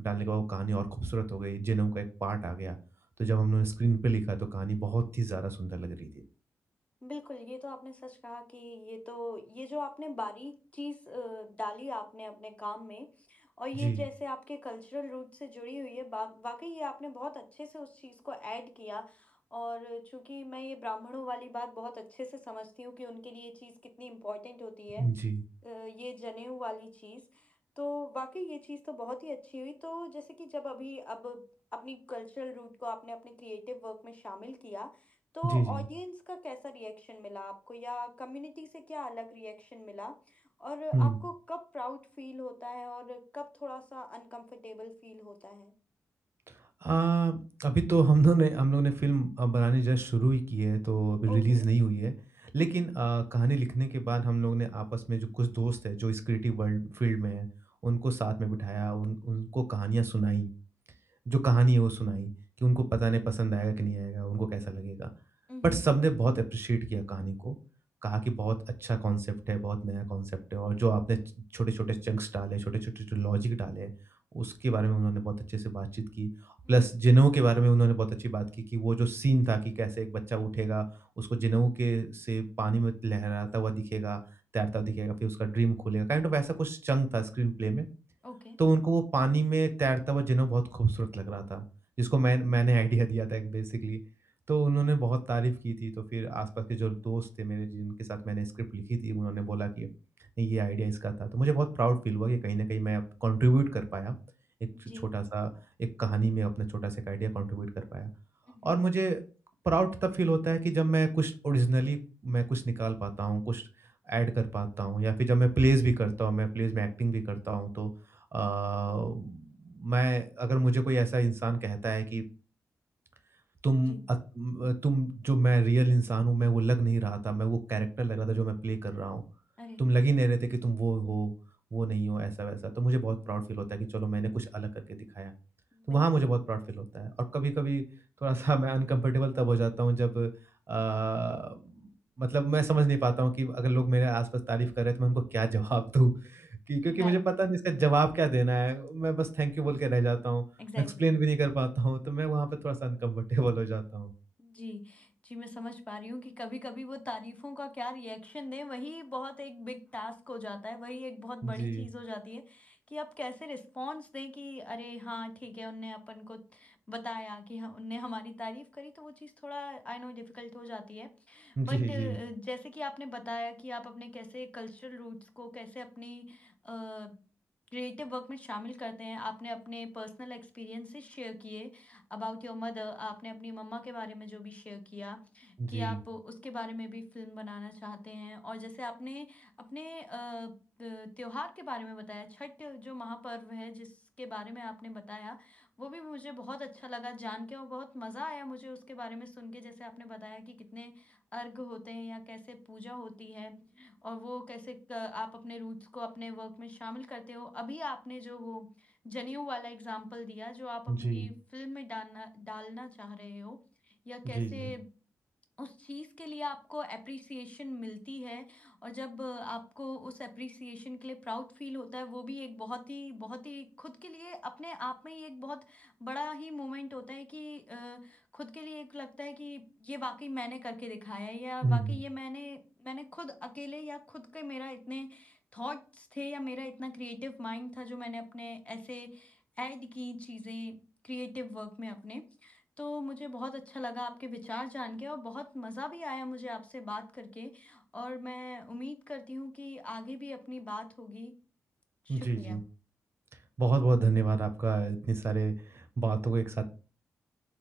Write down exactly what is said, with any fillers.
डालने के बाद वो कहानी और खूबसूरत हो गई, जन्म का एक पार्ट आ गया। तो जब हमने स्क्रीन पे लिखा तो कहानी बहुत ही ज़्यादा सुंदर लग रही थी। बिल्कुल, ये तो आपने सच कहा कि ये तो ये जो आपने बारीक चीज़ अ, डाली आपने अपने काम में और ये जी, जैसे आपके कल्चरल रूट से जुड़ी हुई है, बा वाक़ई ये आपने बहुत अच्छे से उस चीज़ को ऐड किया। और चूँकि मैं ये ब्राह्मणों वाली बात बहुत अच्छे से समझती हूँ कि उनके लिए ये चीज़ कितनी इम्पोर्टेंट होती है, जी, अ, ये जनेऊ वाली चीज़। तो वाक़ई ये चीज़ तो बहुत ही अच्छी हुई। तो जैसे कि जब अभी अब अपनी कल्चरल रूट को आपने अपने क्रिएटिव वर्क में शामिल किया, तो जी, जी। ऑडियंस का कैसा रिएक्शन मिला आपको या कम्युनिटी से क्या अलग रिएक्शन मिला? और हुँ। आपको कब प्राउड फ़ील होता है और कब थोड़ा-सा अनकम्फ़र्टेबल फ़ील होता है? अ, अभी तो हम लोग ने हम लोग ने फ़िल्म अ, बनानी जस्ट शुरू ही की है, तो अभी ओके। रिलीज़ नहीं हुई है। लेकिन अ, कहानी लिखने के बाद हम लोग ने आपस में जो कुछ दोस्त हैं, जो इस क्रिएटिव वर्ल्ड फ़ील्ड में हैं, उनको साथ में बिठाया, उन उनको कहानियाँ सुनाई। जो कहानी है वो सुनाई कि उनको पता नहीं पसंद आएगा कि नहीं आएगा, उनको कैसा लगेगा। हुँ, बट हुँ। सबने बहुत एप्रिशिएट किया कहानी को, कहा कि बहुत अच्छा कॉन्सेप्ट है, बहुत नया कॉन्सेप्ट है और जो आपने छ छोटे-छोटे चंक्स डाले, छोटे-छोटे जो लॉजिक डाले, उसके बारे में उन्होंने बहुत अच्छे से बातचीत की। प्लस जिनेऊ के बारे में उन्होंने बहुत अच्छी बात की कि वो जो सीन था कि कैसे एक बच्चा उठेगा, उसको जिनेऊ के से पानी में लहराता हुआ दिखेगा, तैरता दिखेगा, फिर उसका ड्रीम खुलेगा। काइंड ऑफ ऐसा कुछ चंक था स्क्रीन प्ले में। ओके। तो उनको वो पानी में तैरता हुआ जिना बहुत खूबसूरत लग रहा था, जिसको मैं मैंने आइडिया दिया था एक बेसिकली। तो उन्होंने बहुत तारीफ़ की थी, तो फिर आस-पास के जो दोस्त थे मेरे जिनके साथ मैंने स्क्रिप्ट लिखी थी, उन्होंने बोला कि नहीं ये आइडिया इसका था। तो मुझे बहुत प्राउड फ़ील हुआ कि कहीं न कहीं मैं कंट्रीब्यूट कर पाया, एक जी। छोटा-सा एक कहानी में अपना छोटा-सा एक आइडिया कंट्रीब्यूट कर पाया। हुँ, और हुँ। मुझे प्राउड तब फ़ील होता है कि जब मैं कुछ ओरिजिनली मैं कुछ निकाल पाता हूँ, कुछ ऐड कर पाता हूँ या फिर जब मैं प्लेज़ भी करता हूँ, मैं प्लेज़ में एक्टिंग भी करता हूँ तो अ, मैं अगर मुझे कोई ऐसा इंसान कहता है कि तुम जी। अ, म तुम जो मैं रियल इंसान हूँ, मैं वो लग नहीं रहा था, मैं वो कैरेक्टर लग रहा था जो मैं प्ले कर रहा हूँ। अरे तुम वाह! लग ही नहीं रहे थे कि तुम वो हो, वो नहीं हो, ऐसा-वैसा। तो मुझे बहुत प्राउड फ़ील होता है कि चलो मैंने कुछ अलग करके दिखाया। तो वहाँ मुझे बिल्कुल। बहुत प्राउड फ़ील होता है और कभी-कभी थोड़ा-सा मैं अनकम्फ़र्टेबल तब हो जाता हूँ जब अ, मतलब मैं समझ नहीं पाता हूँ कि अगर लोग मेरे आस-पास तारीफ़ कर रहे हैं तो मैं उनको क्या जवाब दूँ? कि क्योंकि मुझे राइट। पता नहीं इसका जवाब क्या देना है। मैं बस थैंक यू बोल के रह जाता हूँ। मैं एग्ज़ैक्टली। एक्सप्लेन भी नहीं कर पाता हूँ, तो मैं वहाँ पे थोड़ा-सा अनकम्फ़र्टेबल हो जाता हूँ। जी। जी, मैं समझ पा रही हूँ कि कभी-कभी वो तारीफ़ों का क्या रिएक्शन दें, वही बहुत एक बिग टास्क हो जाता है, वही एक बहुत बड़ी जी, चीज़ हो जाती है कि आप कैसे रिस्पॉन्स दें कि अरे हाँ, ठीक है, उनने अपन को बताया कि हाँ, उनने हमारी तारीफ़ करी, तो वो चीज़ थोड़ा आई नो डिफ़िकल्ट हो जाती है। जी, बट जी। अ, जैसे कि आपने बताया कि आप अपने कैसे कल्चरल रूट्स को कैसे अपनी अ, क्रिएटिव वर्क में शामिल करते हैं। आपने अपने पर्सनल एक्सपीरियंसेस शेयर किए अबाउट योर मदर, आपने अपनी मम्मा के बारे में जो भी शेयर किया कि जी। आप उसके बारे में भी फ़िल्म बनाना चाहते हैं। और जैसे आपने अपने अ, त त्योहार के बारे में बताया, छठ जो महापर्व है जिसके बारे में आपने बताया, वो भी मुझे बहुत अच्छा लगा जान के और बहुत मज़ा आया मुझे उसके बारे में सुन के। जैसे आपने बताया कि कितने अर्घ होते हैं या कैसे पूजा होती है और वो कैसे क आप अपने रूट्स को अपने वर्क में शामिल करते हो। अभी आपने जो वो जनेऊ वाला एग्ज़ाम्पल दिया जो आप जी। अपनी फ़िल्म में डालना डालना चाह रहे हो या जी, कैसे जी। उस चीज़ के लिए आपको एप्रिसिएशन मिलती है और जब आपको उस एप्रिसिएशन के लिए प्राउड फील होता है, वो भी एक बहुत ही बहुत ही खुद के लिए अपने आप में ही एक बहुत बड़ा ही मोमेंट होता है कि अ, खुद के लिए एक लगता है कि ये वाकई मैंने करके दिखाया है या वाकई हुँ। ये मैंने मैंने खुद अकेले या खुद के मेरा इतने थॉट्स थे या मेरा इतना क्रिएटिव माइंड था जो मैंने अपने ऐसे ऐड की चीज़ें क्रिएटिव वर्क में अपने। तो मुझे बहुत अच्छा लगा आपके विचार जान के और बहुत मज़ा भी आया मुझे आपसे बात करके और मैं उम्मीद करती हूँ कि आगे भी अपनी बात होगी। जी, जी। शुक्रिया। बहुत-बहुत धन्यवाद आपका इतनी सारे बातों को एक साथ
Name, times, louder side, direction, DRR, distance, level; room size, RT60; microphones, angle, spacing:
voice 1, 0.0-2.8 3.2-6.1 13.8-14.0 25.0-25.4 35.4-35.8 40.9-41.2 46.8-52.1 52.4-57.5 57.8-60.5 61.3-62.3 62.6-65.1 65.6-67.6 68.0-71.2 71.5-73.9 74.3-78.4 78.7-80.8 81.2-84.2 84.5-87.9 88.6-91.6 92.0-94.0 94.5-99.9 100.4-104.2 104.8-105.5 105.8-108.1 108.6-109.2 109.6-112.0 112.2-113.7 114.1-117.9 118.3-122.2 123.6-129.2 129.8-131.3 131.7-135.3 135.9-137.8 138.2-140.3 140.7-141.9 142.2-150.4 150.8-154.1 161.4-161.9 171.6-172.1 185.6-186.0 210.9-211.3 214.2-214.7 231.6-231.9 252.1-252.6 253.6-256.6, right 3 dB, 45° right, 8 dB, 0.5 m, -28 dB
voice 2, 7.0-25.1 25.6-27.2 27.8-31.4 31.7-34.9 35.3-45.7 51.3-51.7 52.6-52.9 65.5-65.8 88.2-88.6 104.7-105.1 108.5-108.7 123.9-124.0 129.6-129.8 135.7-136.2 146.9-147.2 150.6-151.1 154.4-177.2 177.7-190.5 190.8-213.6 213.9-214.9 215.6-240.8 241.0-251.3 252.1-252.6, left 2 dB, 20° left, 7 dB, 0.6 m, -41 dB
3.7 x 2.3 x 2.9 m, 0.37 s
cardioid pair, 60°, 6 cm